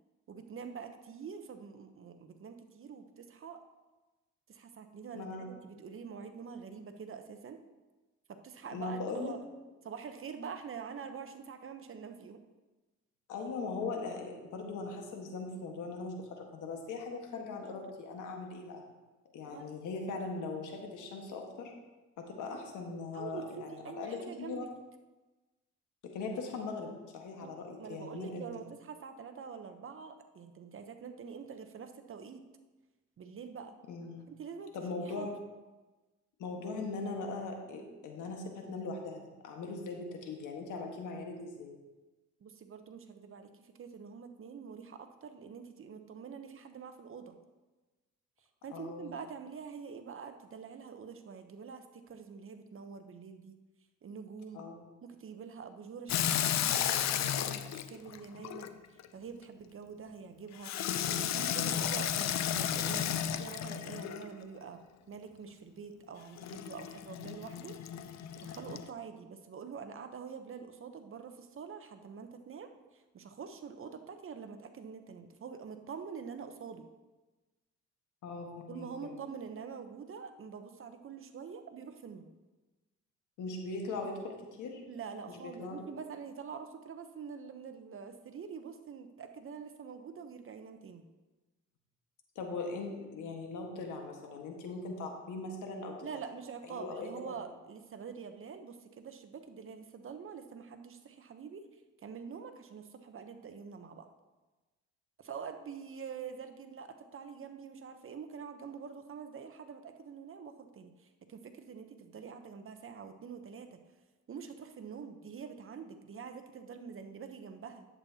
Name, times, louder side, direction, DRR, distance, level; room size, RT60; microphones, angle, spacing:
voice 1, 0.3-3.6 4.5-7.6 8.3-9.4 9.8-12.4 17.7-17.9 19.5-19.7 23.1-24.7 27.4-32.4 33.2-33.7 34.3-35.3 42.4-47.4 48.6-53.5 54.0-54.6 55.0-64.8 65.1-67.8 68.4-76.9 78.7-82.3 84.9-91.0 96.0-101.7 102.0-104.1 105.2-110.9 111.3-113.8 114.3-117.8, right 6 dB, 45° right, 7 dB, 0.9 m, -46 dB
voice 2, 5.1-5.5 8.7-9.3 13.3-18.8 19.3-21.7 22.2-24.7 26.0-28.5 33.9-34.2 34.7-35.4 36.4-41.7 48.7-49.1 54.5-54.8 78.2-79.2 83.4-84.8 85.3-85.9 92.3-95.9 96.7-97.4, left 3 dB, 85° left, 2 dB, 1.5 m, -40 dB
Water tap faucet / Sink (filling or washing), 56.1-59.1 60.6-64.4 66.4-68.9, left 10 dB, 60° left, 0.6 m, -33 dB
11.0 x 8.4 x 2.8 m, 1.2 s
cardioid pair, 90°, 30 cm